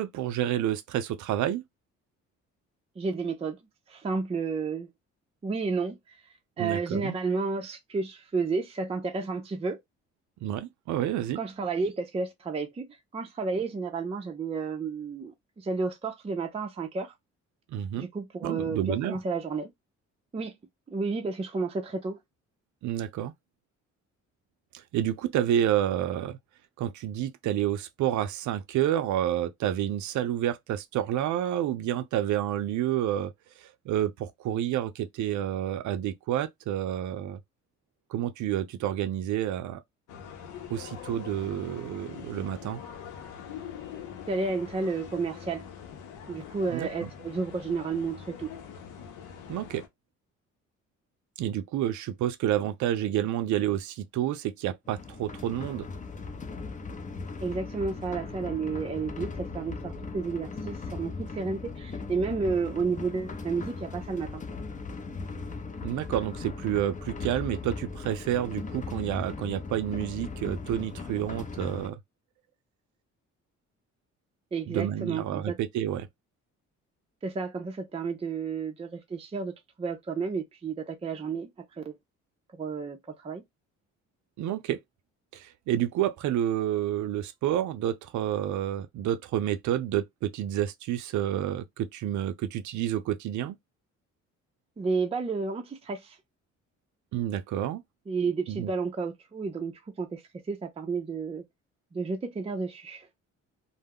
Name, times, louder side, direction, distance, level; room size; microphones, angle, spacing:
voice 1, 0.0-1.6 6.6-7.2 10.4-11.4 17.7-18.1 18.4-19.2 22.8-23.3 24.9-26.4 26.8-33.3 33.6-37.4 38.1-39.8 40.7-42.8 46.7-47.1 49.5-49.8 51.4-55.9 65.8-72.0 74.7-76.1 84.4-84.8 85.3-93.6 97.1-97.8 98.5-98.7, right 11 dB, 75° right, 0.5 m, -29 dB
voice 2, 3.0-3.6 3.9-4.9 5.4-6.2 6.6-9.8 11.3-17.1 18.0-19.7 20.3-20.6 20.9-22.2 44.3-45.6 46.3-48.5 57.4-64.4 74.5-75.6 77.2-81.5 81.8-82.0 82.5-83.4 94.8-96.2 98.1-101.4 101.9-103.1, right 4 dB, 20° right, 0.5 m, -31 dB
sound 1, 40.1-49.9, left 8 dB, 85° left, 0.6 m, -43 dB
sound 2, 54.8-71.9, left 4 dB, 25° left, 0.5 m, -38 dB
2.2 x 2.0 x 3.4 m
cardioid pair, 90°, 30 cm